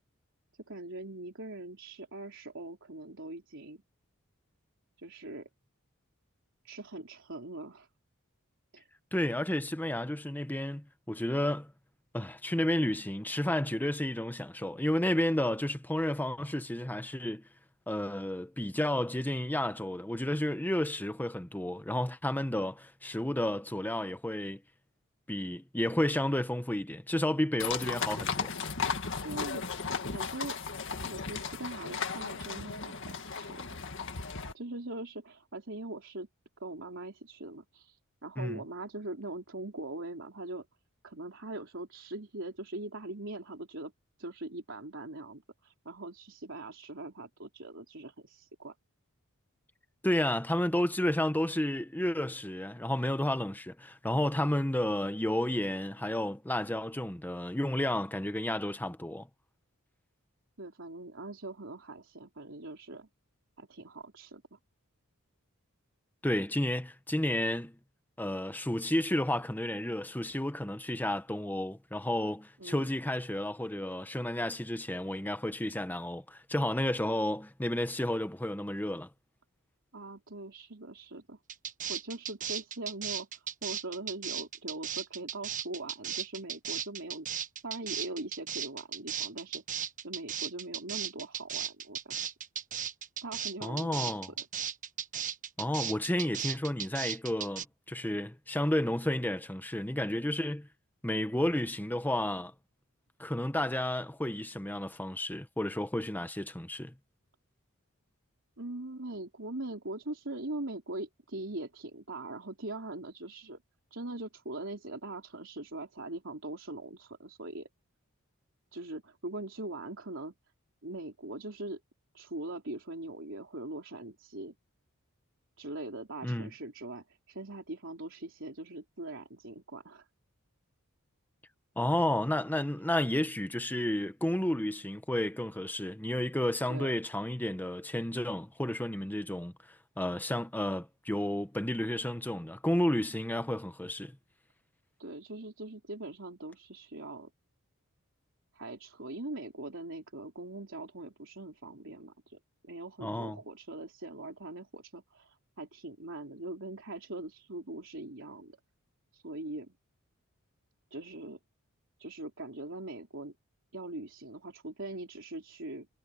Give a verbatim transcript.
就感觉你一个人吃二十欧可能都已经就是吃很撑了。对，而且西班牙就是那边，我觉得，呃，去那边旅行吃饭绝对是一种享受，因为那边的就是烹饪方式其实还是，呃，比较接近亚洲的。我觉得是热食会很多，然后他们的食物的佐料也会比也会相对丰富一点，至少比北欧这边好很多。嗯，我就我觉得西班牙的菜真的很香，就是就是，而且因为我是跟我妈妈一起去的嘛，然后我嗯，妈就是那种中国胃嘛，她就可能她有时候吃一些就是意大利面，她都觉得就是一般般那样子，然后去西班牙吃饭，她都觉得就是很习惯。对呀，他们都基本上都是热食，然后没有多少冷食，然后他们的油盐还有辣椒这种的用量感觉跟亚洲差不多。对，反正而且有很多海鲜，反正就是还挺好吃的。对，今年今年呃暑期去的话可能有点热，暑期我可能去一下东欧，然后秋季嗯，开学了或者圣诞假期之前，我应该会去一下南欧，正好那个时候那边的气候就不会有那么热了。啊，对，是的，是的，我就是最羡慕欧洲的游留子可以到处玩，就是美国就没有，当然也有一些可以玩的地方，但是就美国就没有那么多好玩的，我感觉大部分就是农村。哦哦，我之前也听说你在一个就是相对农村一点的城市，你感觉就是美国旅行的话，可能大家会以什么样的方式，或者说会去哪些城市？嗯，美国，美国就是因为美国第一也挺大，然后第二呢，就是真的就除了那几个大城市之外，其他地方都是农村，所以就是如果你去玩，可能美国就是除了比如说纽约或者洛杉矶之类的大城嗯。市之外，剩下的地方都是一些就是自然景观。哦，那那那也许就是公路旅行会更合适。你有一个相对对，长一点的签证，或者说你们这种呃像呃有本地留学生这种的公路旅行应该会很合适。对，就是就是基本上都是需要开车，因为美国的那个公共交通也不是很方便嘛，就没有很多哦，火车的线路，而它那火车还挺慢的，就跟开车的速度是一样的，所以就是就是感觉在美国要旅行的话，除非你只是去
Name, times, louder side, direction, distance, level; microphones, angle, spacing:
voice 1, 0.7-3.8 5.0-5.5 6.6-7.9 8.7-8.9 29.2-29.6 30.1-30.6 31.0-33.8 34.5-36.3 36.6-40.7 41.0-43.9 44.2-48.7 60.6-63.1 63.6-64.6 72.6-72.9 79.9-81.4 81.9-87.3 87.6-92.3 93.2-94.5 108.6-113.6 113.9-117.7 118.7-120.3 120.8-121.8 122.1-124.5 125.6-130.1 136.7-136.9 145.0-147.3 148.5-158.6 159.1-159.7 160.9-161.4 162.0-163.3 163.7-165.9, right 2 dB, 60° right, 4.3 m, -42 dB
voice 2, 9.1-11.7 12.1-17.4 17.9-24.6 25.3-28.5 38.4-38.6 50.0-59.3 66.2-67.8 68.2-79.1 93.6-94.3 95.6-100.7 101.0-102.5 103.2-106.9 126.2-126.5 131.8-139.5 140.0-144.1 153.0-153.4, left 1 dB, 10° left, 1.0 m, -31 dB
Horse carriage in Vienna, 27.6-34.5, left 5 dB, 60° left, 1.9 m, -35 dB
sound 1, 81.5-97.6, right 9 dB, 35° right, 1.2 m, -36 dB
head